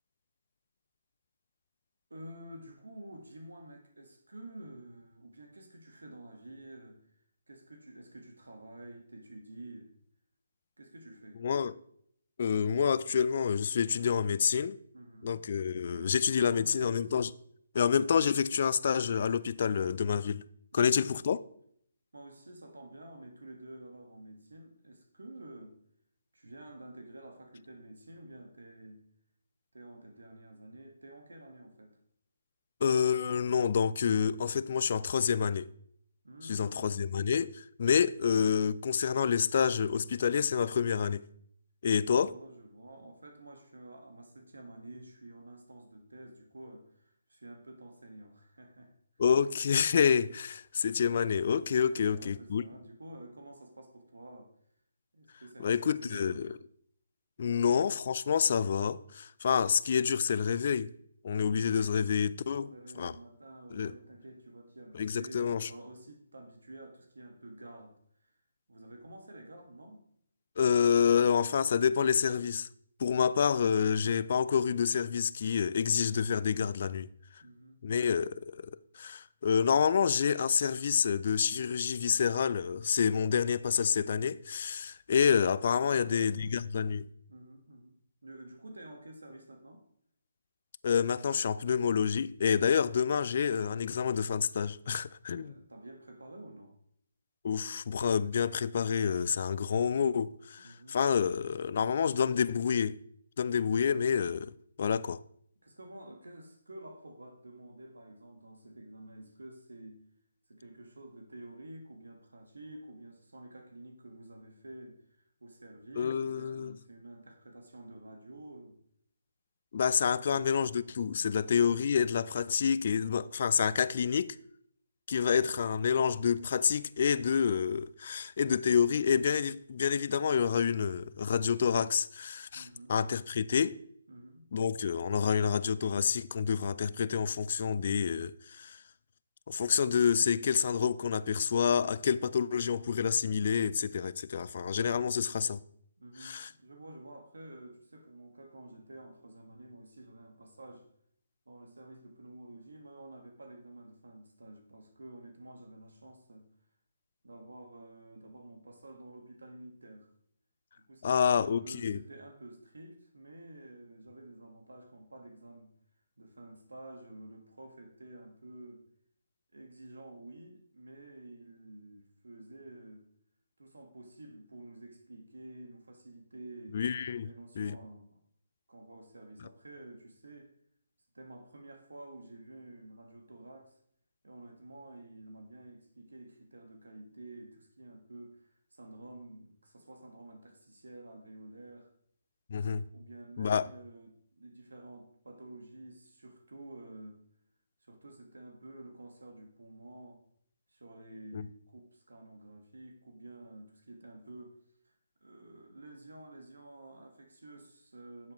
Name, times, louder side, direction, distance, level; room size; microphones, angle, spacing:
voice 1, 2.1-7.0 7.5-9.9 10.8-11.4 14.9-15.4 15.8-16.9 20.7-21.2 22.1-25.8 26.3-29.0 29.7-32.0 36.2-37.0 42.1-48.9 51.9-54.5 55.1-56.5 57.4-57.8 62.5-67.9 68.2-68.3 68.7-70.0 73.1-73.5 77.4-78.2 85.9-86.6 87.3-88.0 88.2-89.8 95.3-96.8 100.6-101.0 105.6-110.0 110.5-118.8 120.0-120.4 132.5-133.0 134.1-134.5 146.0-150.9 151.5-156.5 157.2-160.1 160.8-165.7 166.2-168.8 169.5-173.1 173.6-176.8 177.2-178.2 178.7-180.5 181.1-183.8 184.2-191.9 192.9-197.2 197.8-200.2 200.7-204.6 204.8-204.9 205.2-208.3, right 1 dB, 85° right, 1.5 m, -50 dB
voice 2, 11.4-11.7 12.4-14.8 15.2-17.3 17.7-20.4 20.7-21.4 32.8-35.7 36.4-41.2 41.8-42.3 49.2-52.6 55.6-56.5 57.4-60.9 61.2-62.7 63.0-63.1 63.7-63.9 64.9-65.7 70.6-72.7 73.0-77.1 77.8-87.1 90.8-95.5 97.4-103.0 103.4-105.2 116.0-116.7 119.7-124.4 125.1-133.8 134.5-138.8 139.5-145.6 146.2-146.5 161.0-162.0 176.7-177.3 177.6-177.8 192.5-192.9 193.4-193.6 201.3-201.5, left 7 dB, 50° left, 0.4 m, -28 dB
11.0 x 7.6 x 3.1 m
figure-of-eight pair, 150°, 0 cm